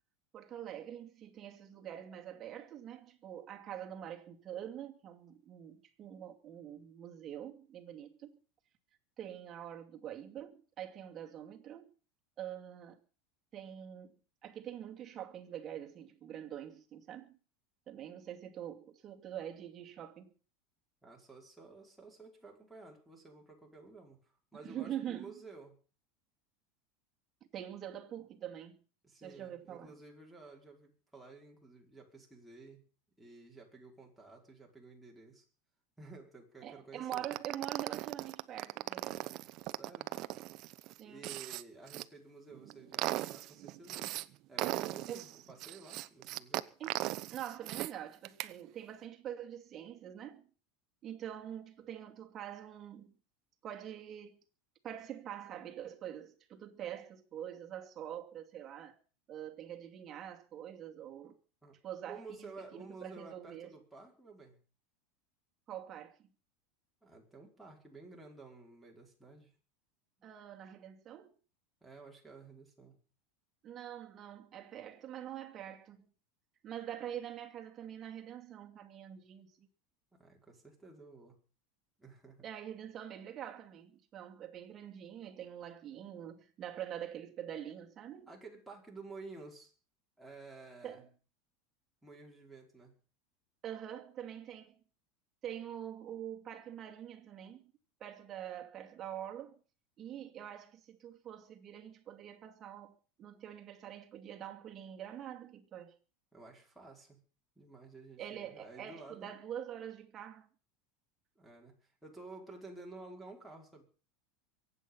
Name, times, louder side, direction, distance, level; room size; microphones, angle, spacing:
voice 1, 0.3-8.4 9.2-11.9 12.4-13.0 13.5-14.1 14.4-17.4 17.9-20.3 24.5-25.4 27.5-28.8 29.2-30.0 36.6-39.2 41.0-41.3 45.1-45.3 46.8-47.0 47.3-50.5 51.0-53.1 53.6-54.4 54.8-59.0 59.3-61.4 61.8-63.7 65.7-66.3 70.2-71.3 73.6-76.1 76.6-79.7 82.4-88.3 90.8-91.1 93.6-94.8 95.4-97.7 98.0-99.6 100.0-106.0 108.2-110.5, right 10 dB, 30° right, 2.5 m, -45 dB
voice 2, 21.0-24.2 24.5-25.7 29.0-32.8 33.2-35.4 36.0-37.3 39.8-40.1 41.0-44.2 44.5-46.7 61.2-61.3 61.6-61.8 62.1-64.6 67.0-69.5 71.8-73.0 80.2-81.4 82.0-82.4 88.3-89.7 90.2-91.0 92.0-92.9 106.3-107.2 107.5-109.3 111.3-111.7 112.0-113.8, right 3 dB, ahead, 5.1 m, -52 dB
sound 1, 37.1-42.0 42.5-44.2 44.6-47.9 48.2-48.5, right 16 dB, 45° right, 0.8 m, -38 dB
23.5 x 8.8 x 5.5 m
supercardioid pair, 140°, 0 cm